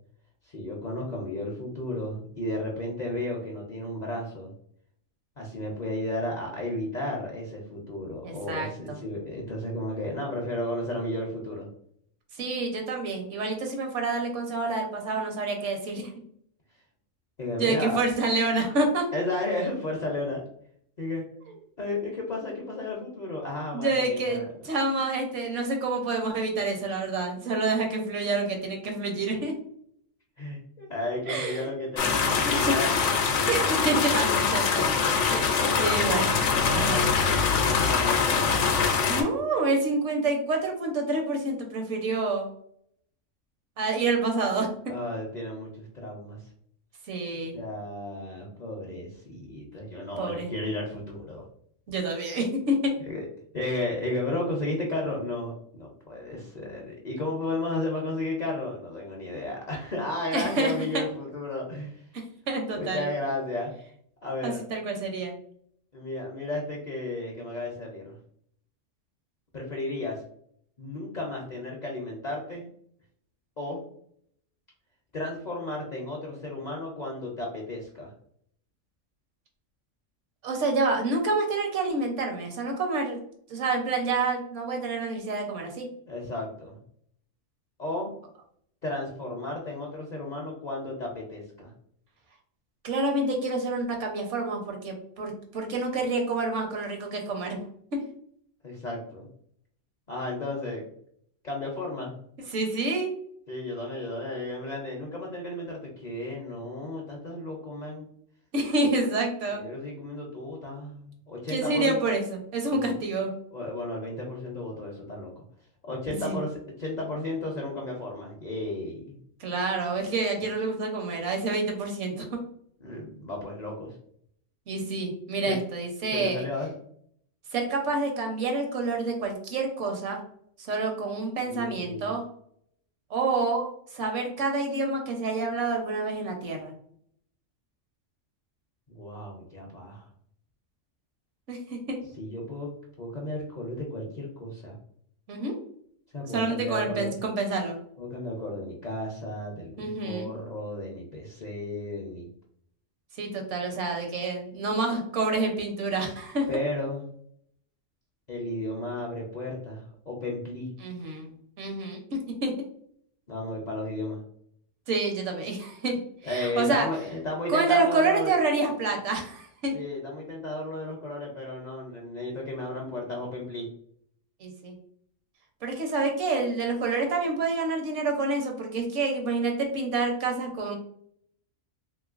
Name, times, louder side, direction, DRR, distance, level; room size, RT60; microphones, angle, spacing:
voice 1, 0.4-4.5 5.4-11.7 17.4-18.0 19.1-20.4 21.0-21.2 21.8-24.4 30.4-32.9 36.8-37.0 37.5-38.6 44.9-46.4 47.5-51.5 53.0-53.3 53.5-62.0 62.7-63.7 64.2-64.6 65.9-68.2 69.5-70.2 70.8-72.7 73.6-73.8 75.1-78.1 86.1-86.8 87.8-88.1 88.8-91.7 98.6-99.3 100.1-100.8 101.4-102.1 103.5-108.1 109.5-112.0 112.6-112.9 113.5-115.3 115.8-119.2 122.8-123.9 125.5-125.6 126.1-126.7 131.5-132.1 138.9-140.1 142.2-142.7 143.0-144.7 146.1-147.1 148.0-152.3 156.5-157.1 158.3-160.7 163.3-164.2 166.2-168.3 169.7-173.7, left 1 dB, 50° left, -1 dB, 0.5 m, -33 dB
voice 2, 8.2-8.7 12.3-16.1 17.6-19.1 23.7-29.5 31.3-31.7 32.4-32.6 33.5-34.9 35.2-36.3 36.6-37.1 39.1-42.5 43.8-44.7 47.1-47.6 50.2-50.5 51.9-52.9 60.3-61.0 62.1-63.1 64.4-65.3 80.4-83.2 83.5-85.9 92.8-97.6 97.9-98.0 102.5-103.1 108.5-109.6 111.5-113.3 116.2-116.4 119.4-122.3 124.7-126.4 127.5-130.2 130.6-132.2 133.1-136.7 141.5-142.0 145.3-145.6 146.3-147.8 149.8-150.3 153.2-156.5 160.8-162.5 164.9-166.0 166.2-166.9 167.5-169.8 174.4-174.7 175.6-180.8, right 3 dB, 70° right, 2 dB, 1.1 m, -28 dB
sound 1, 32.0-39.2, left 5 dB, 70° left, 0.9 m, -24 dB
3.2 x 3.0 x 2.4 m, 0.65 s
omnidirectional pair, 1.3 m